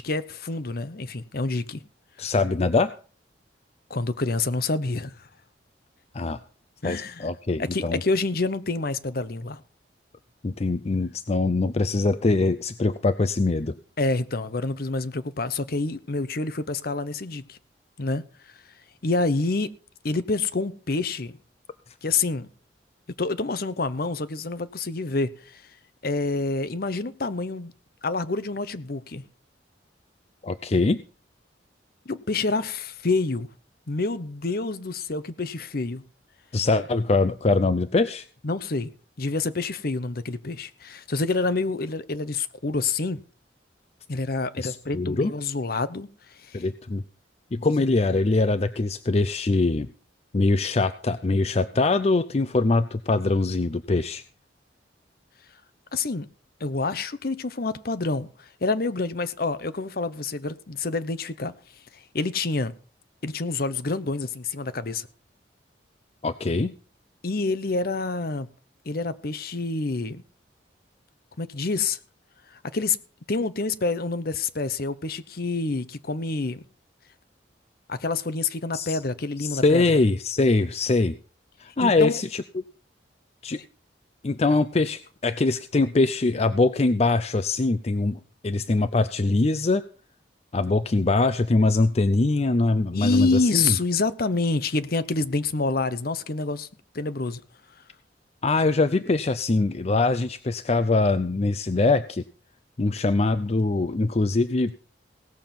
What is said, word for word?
que é fundo, né? Enfim, é um dique. Sabe nadar? Quando criança eu não sabia. Ah, mas ok, É que, é então que hoje em dia não tem mais pedalinho lá. enten- não, não precisa ter, se preocupar com esse medo. É, então, agora eu não preciso mais me preocupar. Só que aí meu tio ele foi pescar lá nesse dique, né? E aí ele pescou um peixe que assim, eu tô, eu tô mostrando com a mão, só que você não vai conseguir ver. É, imagina o tamanho, a largura de um notebook. Ok. E o peixe era feio. Meu Deus do céu, que peixe feio. Tu sabe qual, é- qual era o nome do peixe? Não sei. Devia ser peixe feio o nome daquele peixe. Só sei que ele era meio. Ele, ele era escuro assim. Ele era, era preto, meio Escuro, azulado. preto. E como ele era? Ele era daqueles peixe meio chata, meio chatado ou tem um formato padrãozinho do peixe? Assim, eu acho que ele tinha um formato padrão. Ele era meio grande, mas, ó, é o que eu vou falar pra você, agora você deve identificar. Ele tinha. Ele tinha uns olhos grandões assim em cima da cabeça. Ok. E ele era. Ele era peixe. Como é que diz? Aqueles. Tem um, tem um, espé- um nome dessa espécie. É o peixe que, que come aquelas folhinhas que ficam na pedra, aquele limo na pedra. Sei, sei, sei. Ah, é Então, esse tipo de... Então é um peixe, aqueles que tem o peixe, a boca embaixo assim, tem um, eles têm uma parte lisa, a boca embaixo, tem umas anteninhas, não é mais ou menos assim? isso, exatamente. E ele tem aqueles dentes molares. Nossa, que negócio tenebroso. Ah, eu já vi peixe assim. Lá a gente pescava nesse deck um chamado, inclusive.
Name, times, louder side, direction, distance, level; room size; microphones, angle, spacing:
voice 1, 0.0-1.8 3.9-5.1 6.8-7.3 7.6-9.6 14.0-17.6 18.0-18.2 19.0-19.7 20.0-21.3 22.0-22.5 23.2-25.6 26.0-27.7 28.0-29.2 32.1-33.5 33.9-36.0 38.4-38.9 39.2-43.2 44.1-46.1 46.4-46.6 47.6-47.8 55.9-56.3 56.6-61.5 62.1-62.7 63.2-65.1 67.2-68.5 68.9-70.2 71.4-72.0 72.7-73.0 73.3-76.6 77.9-79.8 81.8-82.2 83.5-83.6 92.9-96.7 96.9-97.4, left 3 dB, 55° left, 0.9 m, -27 dB
voice 2, 2.2-2.9 6.1-6.4 6.8-8.0 10.4-13.7 30.4-31.0 36.5-38.3 44.6-45.3 46.5-47.0 47.5-49.9 50.3-54.2 66.2-66.7 78.7-79.0 79.4-81.2 81.6-82.4 83.4-83.6 84.2-89.8 90.5-93.8 98.4-102.2 102.8-104.7, left 3 dB, 35° left, 0.5 m, -23 dB
17.5 x 7.1 x 5.9 m
head